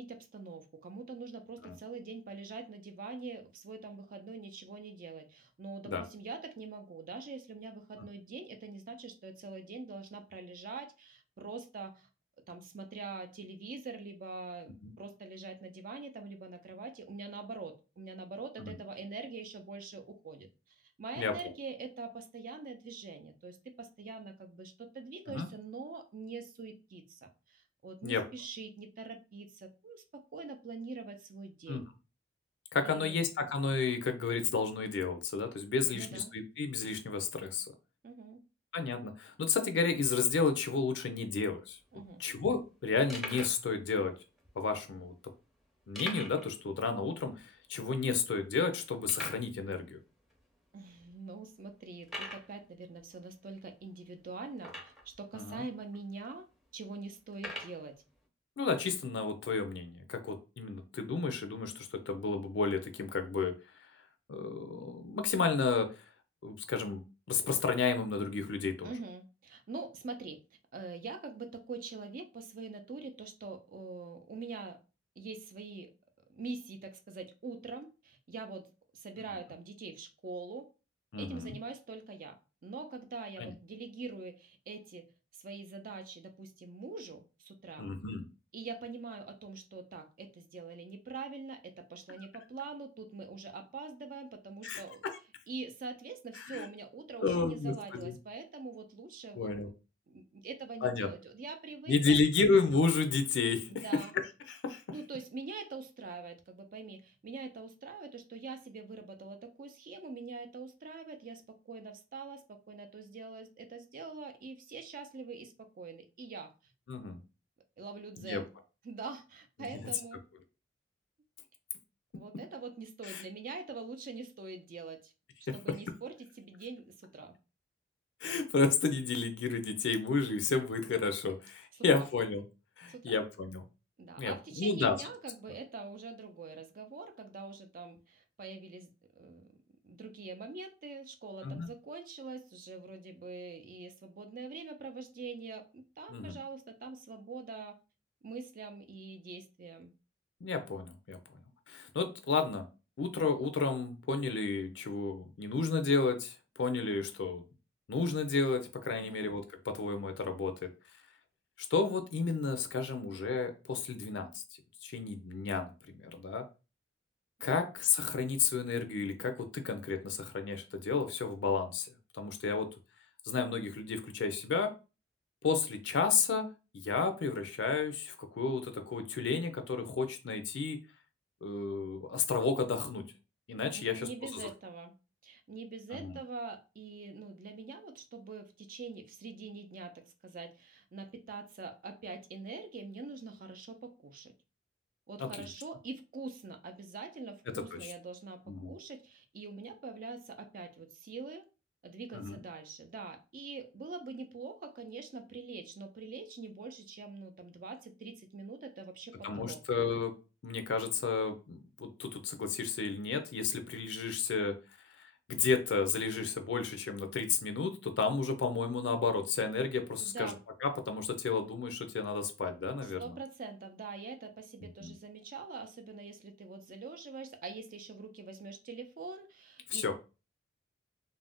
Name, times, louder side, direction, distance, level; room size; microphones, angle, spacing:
voice 1, 0.0-12.1 12.5-20.5 21.0-31.9 32.8-33.2 35.8-36.3 38.0-38.4 41.9-42.2 50.7-56.5 56.7-58.0 68.8-70.4 70.7-74.8 75.2-75.9 76.3-80.7 81.2-82.4 82.6-85.1 85.4-87.9 88.5-95.0 95.5-99.5 100.1-102.2 103.7-104.1 104.9-116.5 117.8-118.5 118.8-120.2 122.1-125.1 125.5-127.4 132.0-132.1 132.9-133.2 134.0-138.9 139.2-139.6 139.8-147.8 148.2-149.9 159.0-159.2 167.4-167.6 183.7-184.9 185.2-194.3 195.1-201.4 201.8-209.6 220.0-220.4 222.8-229.9, right 4 dB, 50° right, 0.4 m, -44 dB
voice 2, 32.7-37.7 38.7-41.8 42.2-44.1 44.6-45.1 45.9-50.0 55.3-55.6 58.6-63.5 64.3-65.9 66.4-67.0 67.3-68.9 81.1-81.6 83.4-83.5 87.8-88.2 94.6-95.2 96.4-96.7 97.2-98.1 99.4-99.7 100.8-101.1 101.9-103.8 104.5-104.8 116.9-117.2 118.2-118.4 123.0-123.2 125.5-125.6 128.2-132.4 132.8-133.6 134.2-135.0 141.4-141.7 146.1-146.4 150.4-151.2 151.7-152.7 153.0-157.4 157.9-160.7 161.6-164.4 164.8-165.7 166.0-166.4 167.4-171.9 172.1-172.7 173.2-174.7 175.4-176.5 176.7-180.8 181.4-183.0 183.5-184.1 185.9-186.2 195.2-195.5 197.7-197.9 198.5-198.7 202.1-202.4 209.2-210.2 210.4-214.5 215.3-220.3 220.6-223.2 224.8-224.9 229.7-229.9, left 5 dB, 80° left, 0.4 m, -32 dB
sound 1, 41.6-41.7 41.9-42.1 42.6-42.7 43.1-43.6 44.4-44.5 45.9-46.5 46.8-46.9 47.4-47.5 48.0-48.1 49.1-49.5 50.3-50.4 51.0-51.1 52.0-52.5 54.6-55.1 55.9-56.0 57.3-57.8, left 1 dB, ahead, 0.6 m, -42 dB
2.5 x 2.1 x 3.4 m
head